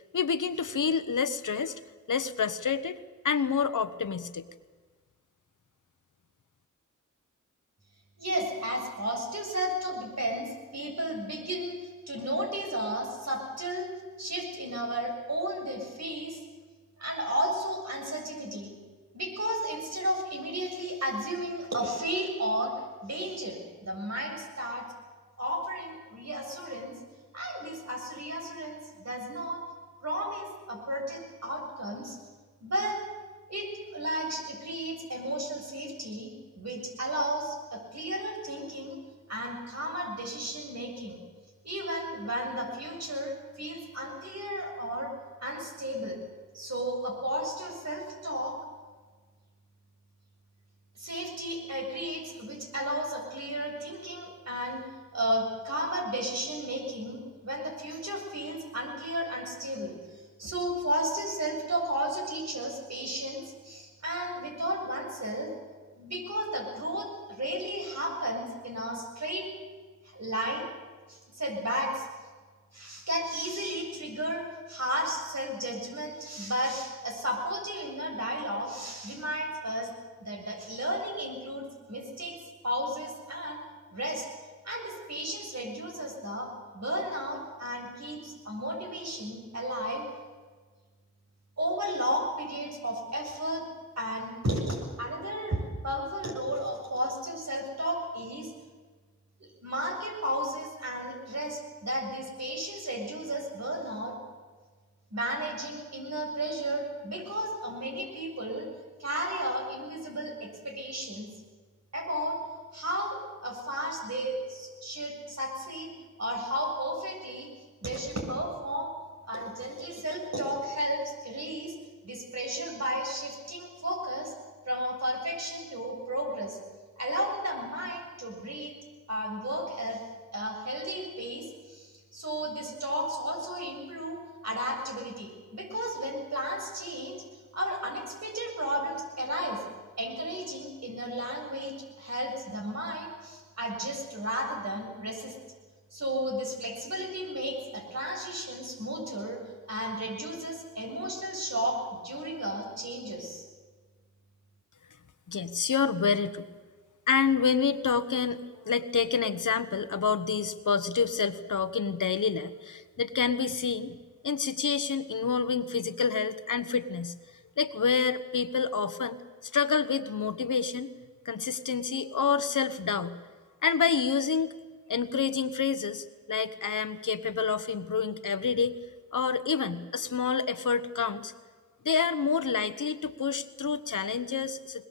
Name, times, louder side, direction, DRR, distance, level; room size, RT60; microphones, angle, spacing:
voice 1, 0.1-1.8 2.1-3.0 3.2-4.5 155.3-156.5 157.1-164.0 164.2-167.1 167.6-170.9 171.2-173.2 173.6-174.6 174.9-178.8 179.1-181.3 181.8-184.9, left 6 dB, 75° left, 13 dB, 1.2 m, -28 dB
voice 2, 8.2-13.9 14.2-16.4 17.0-18.7 19.1-22.7 23.0-24.8 25.4-27.0 27.3-29.6 30.0-32.2 32.6-33.0 33.5-36.3 36.5-39.0 39.3-41.2 41.6-45.1 45.4-46.2 46.5-48.6 51.0-54.8 55.1-65.5 66.0-69.5 70.0-70.7 71.1-72.1 72.7-79.9 80.2-82.3 82.6-83.6 83.9-84.3 84.6-90.0 91.6-93.7 94.0-98.5 99.4-104.2 105.1-108.7 109.0-111.3 111.9-112.4 112.7-115.9 116.2-117.5 117.8-118.9 119.2-121.7 122.0-124.3 124.7-126.6 127.0-128.7 129.1-130.0 130.3-137.2 137.5-139.6 140.0-145.3 145.9-149.4 149.7-153.4, equal, 55° right, 1 dB, 7.5 m, -33 dB
21.5 x 20.5 x 8.4 m, 1.4 s
cardioid pair, 45°, 31 cm